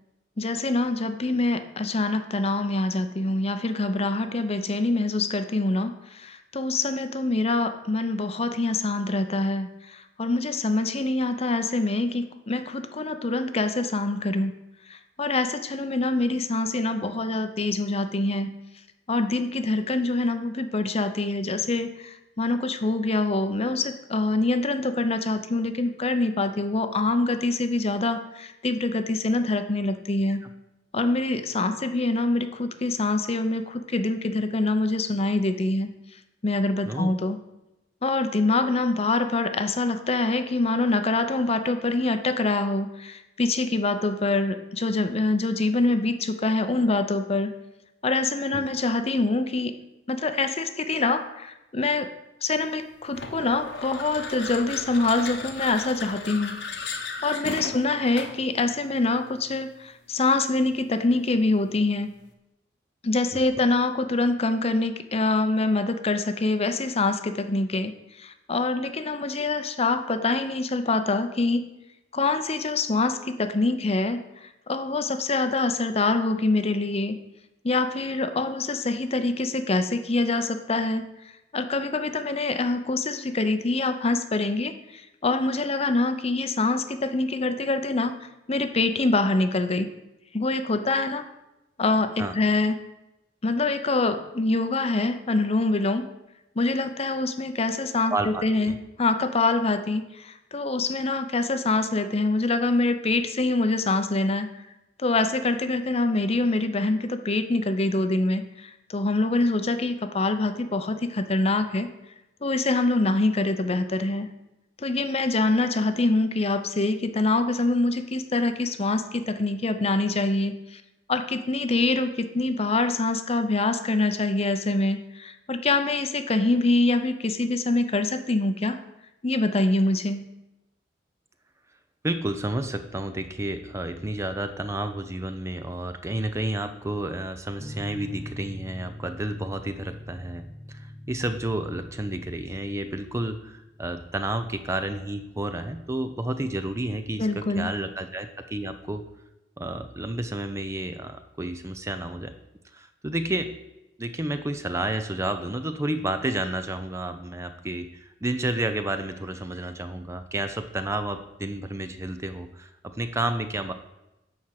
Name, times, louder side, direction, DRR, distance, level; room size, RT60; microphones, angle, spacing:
voice 1, 0.4-14.6 14.9-18.6 19.1-30.4 30.9-35.9 36.4-37.4 38.0-47.5 48.0-49.8 50.1-52.1 52.4-56.6 57.2-62.1 63.0-67.9 68.2-71.7 72.1-77.2 77.6-81.0 81.5-88.2 88.5-89.9 90.3-91.2 91.8-92.8 93.4-96.0 96.6-104.5 105.0-111.9 112.4-114.3 114.8-120.8 121.1-128.8 129.2-130.3 147.2-147.7, left 2 dB, 35° left, 9 dB, 0.7 m, -25 dB
sound 1, 53.1-58.5, left 4 dB, 75° left, 1.2 m, -35 dB
voice 2, 98.1-98.8 132.0-149.0 149.6-152.3 152.7-153.5 154.0-163.7, right 1 dB, 15° right, 8 dB, 0.6 m, -31 dB
sound 2, 137.6-145.2, left 1 dB, 10° left, 1.0 m, -43 dB
11.0 x 4.4 x 7.5 m, 0.94 s
head